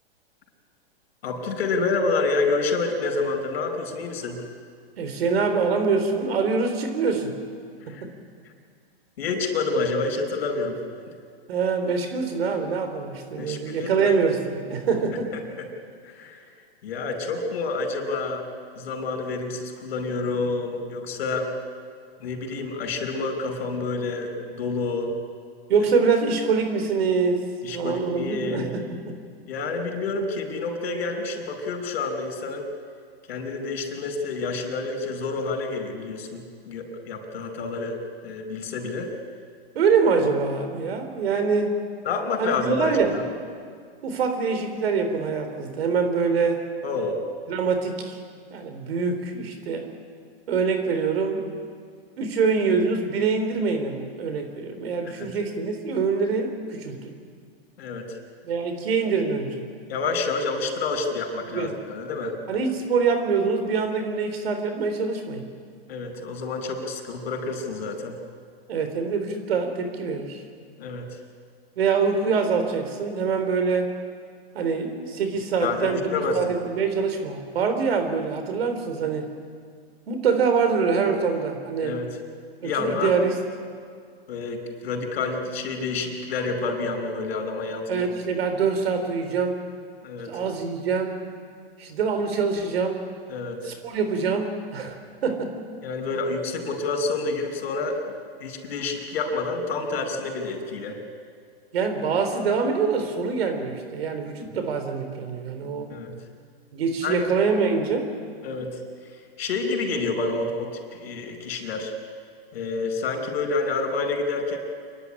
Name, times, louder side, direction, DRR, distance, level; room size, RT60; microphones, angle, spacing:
voice 1, 1.2-4.4 7.8-8.1 9.2-10.8 11.1-11.2 13.4-14.1 15.6-15.7 16.0-16.4 16.8-18.4 18.7-21.5 22.2-25.1 27.6-28.7 29.5-32.6 33.3-39.1 42.0-43.2 46.8-47.2 55.0-55.3 57.8-58.1 59.9-62.4 65.9-68.2 70.8-71.1 75.6-76.4 81.8-82.1 82.6-83.1 84.3-88.1 90.0-90.3 93.3-93.6 95.8-101.0 105.9-106.2 107.0-107.3 108.4-108.8 109.4-111.9 112.5-114.6, left 3 dB, 70° left, 5 dB, 5.1 m, -28 dB
voice 2, 5.0-7.3 7.9-8.1 11.5-15.3 25.7-27.5 27.7-29.2 39.8-41.8 42.4-43.2 44.0-46.7 47.5-48.2 48.5-49.9 50.5-51.5 52.2-57.2 58.4-59.7 61.5-61.8 62.5-65.4 68.7-70.4 71.8-73.9 74.5-79.3 80.1-82.0 82.6-83.3 87.9-89.6 90.3-91.2 91.8-93.1 93.6-95.6 101.7-105.9 106.7-108.1, right 5 dB, 70° right, 6 dB, 3.9 m, -25 dB
27.5 x 11.0 x 10.0 m, 2.1 s
hypercardioid pair, 135°, 31 cm